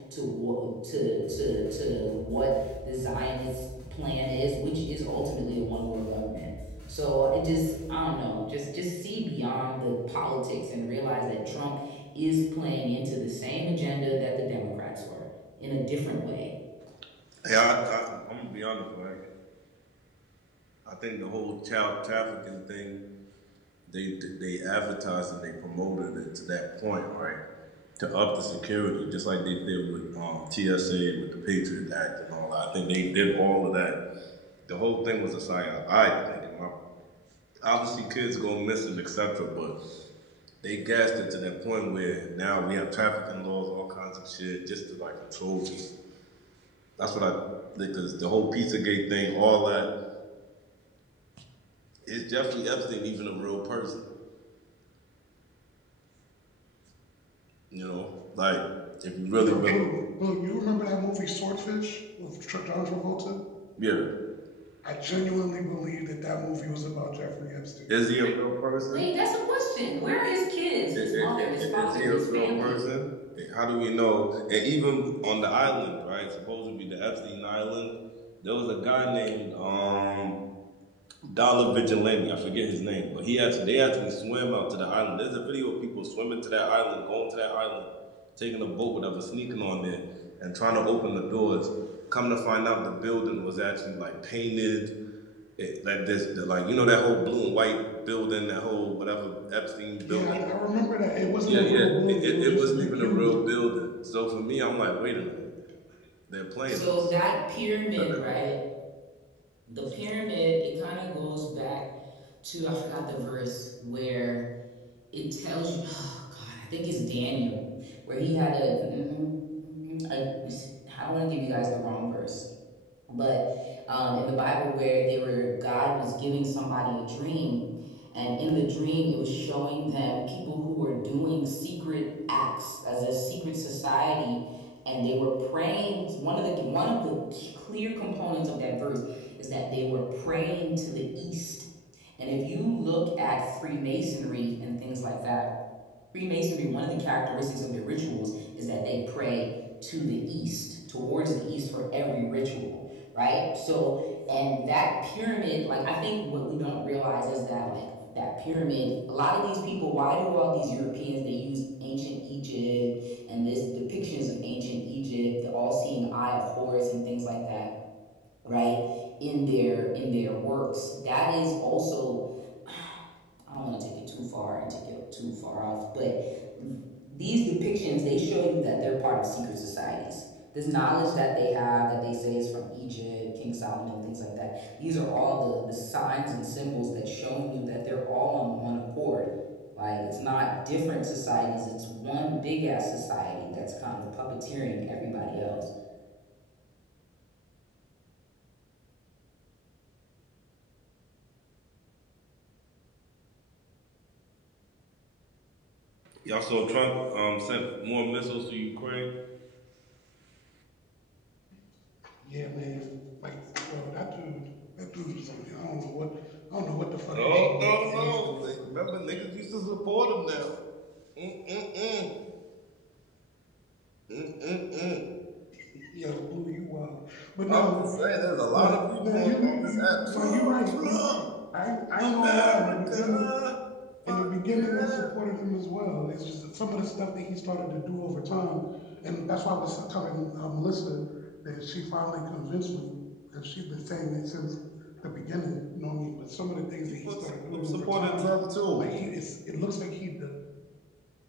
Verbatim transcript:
to to to to what the Zionist plan is, which is ultimately a one world government. So it just, I don't know, just just see beyond the politics and realize that Trump is playing into the same agenda that the Democrats were in a different way. Yeah, I, I, I'm gonna be honest, right? I think the whole child trafficking thing, they they advertised and they promoted it to that point, right? To up the security, just like they did with um, T S A, with the Patriot Act and all that. I think they did all of that. The whole thing was a psyop, I think. Obviously, kids go missing, et cetera, but they gassed it to that point where now we have trafficking laws, all kinds of shit, just to like control people. That's what I, because the whole Pizzagate thing, all that, is Jeffrey Epstein even a real person? You know, like, if you really, really... Look, you remember that movie Swordfish with John Travolta? Yeah. I genuinely believe that that movie was about Jeffrey Epstein. Is he a real person? Wait, that's a question. Where are his kids? His mother, his father, his family? Is he a real person? How do we know? And even on the island, right, supposed to be the Epstein Island, there was a guy named um, Dollar Vigilante, I forget his name, but he actually, they actually swam out to the island. There's a video of people swimming to that island, going to that island, taking a boat, whatever, sneaking on there, and trying to open the doors. Come to find out, the building was actually like painted, it, like this, the, like you know that whole blue and white building, that whole whatever Epstein building. Yeah, I remember that. It wasn't. Yeah, a real yeah. Building. It, it, it wasn't even a real building. So for me, I'm like, wait a minute, they're playing. So this. That pyramid, right? The pyramid, it kind of goes back to, I forgot the verse where it tells you. Oh God, I think it's Daniel, where he had a. a I don't want to give you guys the wrong verse, but um, in the Bible where they were, God was giving somebody a dream, and in the dream it was showing them people who were doing secret acts as a secret society, and they were praying. One of the one of the clear components of that verse is that they were praying to the east. And if you look at Freemasonry and things like that, Freemasonry, one of the characteristics of their rituals is that they pray to the east, towards the east for every ritual, right? So, and that pyramid, like, I think what we don't realize is that, like, that pyramid, a lot of these people, why do all these Europeans, they use ancient Egypt and this depictions of ancient Egypt, the all-seeing eye of Horus and things like that, right, in their, in their works. That is also, I don't want to take it too far and to get too far off, but these depictions, they show you that they're part of secret societies. This knowledge that they have, that they say is from Egypt, King Solomon, things like that, these are all the, the signs and symbols that show you that they're all on one accord. Like, it's not different societies, it's one big-ass society that's kind of puppeteering everybody else. Y'all saw Trump um, sent more missiles to Ukraine? Yeah, man. Like, well, that dude, that dude was something. I don't know what, I don't know what the fuck. No, no, no. Remember, niggas used to support him now. Mm-mm-mm. Mm-mm-mm. Yo, Blue, you wild. But no, I'm just saying, there's a lot of people on this app. So you're right. I, I ain't gonna lie. In the beginning, I supported him as well. It's just some of the stuff that he started to do over time. And that's why I was telling uh, Melissa that she finally convinced me, because she's been saying it since the beginning, you know what I mean? But some of the things that he started doing over time, Trump too. Like he, it's, it looks like he, the,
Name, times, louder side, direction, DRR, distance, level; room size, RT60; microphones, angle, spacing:
voice 1, 0.1-2.5 2.8-3.7 4.0-6.5 6.9-15.3 15.6-16.5 68.9-72.8 106.7-108.6 109.7-111.8 112.4-114.4 115.1-119.3 119.6-122.4 123.1-127.6 128.0-141.6 142.0-145.5 146.1-149.5 149.8-157.9 158.1-167.7 168.4-172.2 172.7-173.1 173.5-176.7 177.1-180.2 180.5-189.3 189.8-195.6, right 1 dB, 85° right, -1 dB, 0.7 m, -30 dB
sound 1, 1.2-8.4, right 1 dB, 10° left, 1.4 m, -43 dB
voice 2, 17.4-19.2 20.9-23.0 23.9-27.4 28.0-34.3 34.7-36.7 37.6-40.0 40.6-46.0 47.0-47.3 47.8-49.9 52.1-54.1 57.7-58.1 58.3-58.6 59.0-59.7 63.8-64.1 67.9-69.1 70.9-73.1 73.4-77.9 78.4-80.4 81.2-87.9 88.4-90.0 90.4-91.7 92.1-94.8 95.6-100.4 101.5-105.5 106.3-106.9 108.1-108.2 206.2-209.1 217.1-220.5 221.2-222.1 224.1-225.1 227.5-227.7 228.0-230.5 230.8-231.2 232.0-233.5 234.1-234.3 234.5-235.1 247.0-247.2 247.5-248.8, right 3 dB, 60° right, 5 dB, 0.4 m, -28 dB
voice 3, 59.5-63.4 64.8-68.0 100.0-103.3 212.2-214.5 214.8-218.8 225.7-228.2 228.5-231.2 231.5-233.3 234.0-241.0 241.4-242.9 243.3-244.6 244.9-248.3 248.8-250.3, left 2 dB, 55° left, 3 dB, 0.4 m, -31 dB
3.1 x 2.3 x 3.5 m, 1.4 s
head